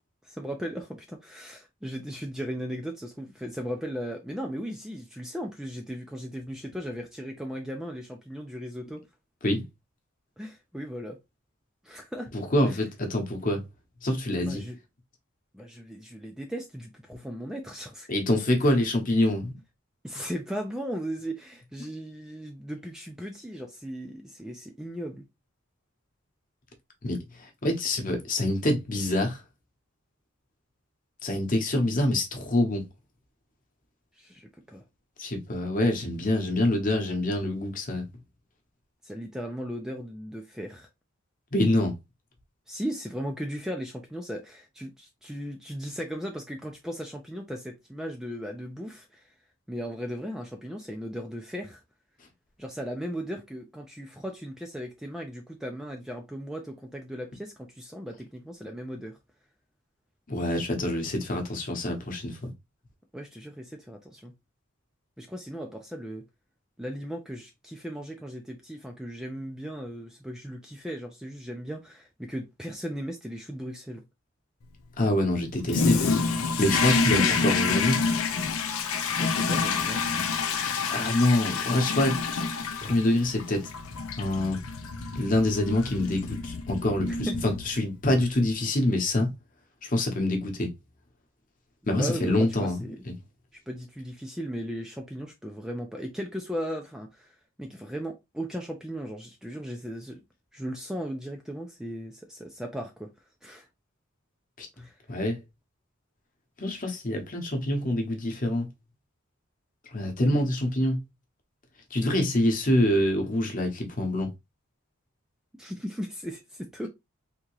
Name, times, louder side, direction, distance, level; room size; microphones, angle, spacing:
voice 1, 0.2-9.0 10.4-11.2 11.8-12.3 12.7-12.8 14.5-14.8 15.5-18.1 18.6-18.7 20.0-25.3 34.1-34.8 39.0-40.9 42.7-49.3 49.7-51.8 52.6-59.2 63.1-64.3 65.2-66.2 66.8-74.0 77.1-77.3 79.1-80.0 87.3-87.4 91.9-93.0 93.5-100.2 100.5-103.1 103.4-103.7 104.8-104.9 110.3-110.5 115.6-116.9, equal, 5° right, 0.4 m, -37 dB
voice 2, 12.3-13.6 14.0-14.6 18.1-19.6 27.0-27.2 27.6-29.4 31.2-32.8 35.2-38.0 41.5-41.9 60.3-62.5 75.0-76.2 76.6-78.0 80.9-82.2 82.8-83.6 84.2-84.6 85.1-89.3 89.8-90.7 91.9-92.8 104.6-104.7 105.1-105.4 106.6-108.7 109.9-111.0 111.9-114.3, left 1 dB, 40° left, 0.9 m, -25 dB
Toilet flush, 75.7-88.0, left 4 dB, 90° left, 0.6 m, -28 dB
3.6 x 2.8 x 3.0 m
head